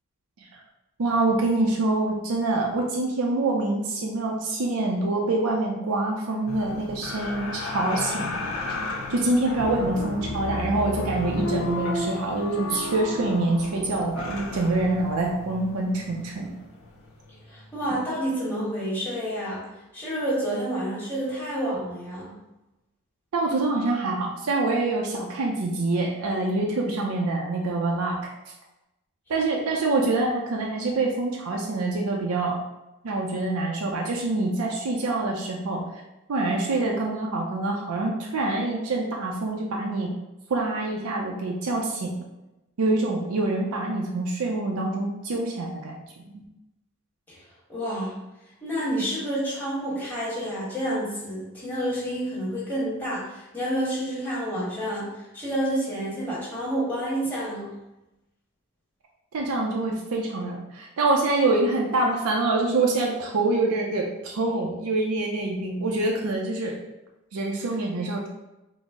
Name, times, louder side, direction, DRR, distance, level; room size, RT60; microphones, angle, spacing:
voice 1, 1.0-8.4 9.1-16.5 23.3-28.2 29.3-32.6 33.0-35.8 36.3-40.1 40.5-42.2 42.8-45.9 46.2-46.4 59.3-66.8 67.3-68.3, right 2 dB, 85° right, -1 dB, 0.5 m, -25 dB
sound 1, 6.5-17.9 18.2-18.3, left 2 dB, 75° left, 0.6 m, -33 dB
voice 2, 17.5-19.6 19.9-22.3 47.3-47.4 47.7-48.2 48.6-55.1 55.3-57.7, right 1 dB, 10° left, -8 dB, 1.2 m, -29 dB
3.9 x 2.0 x 3.5 m, 0.96 s
head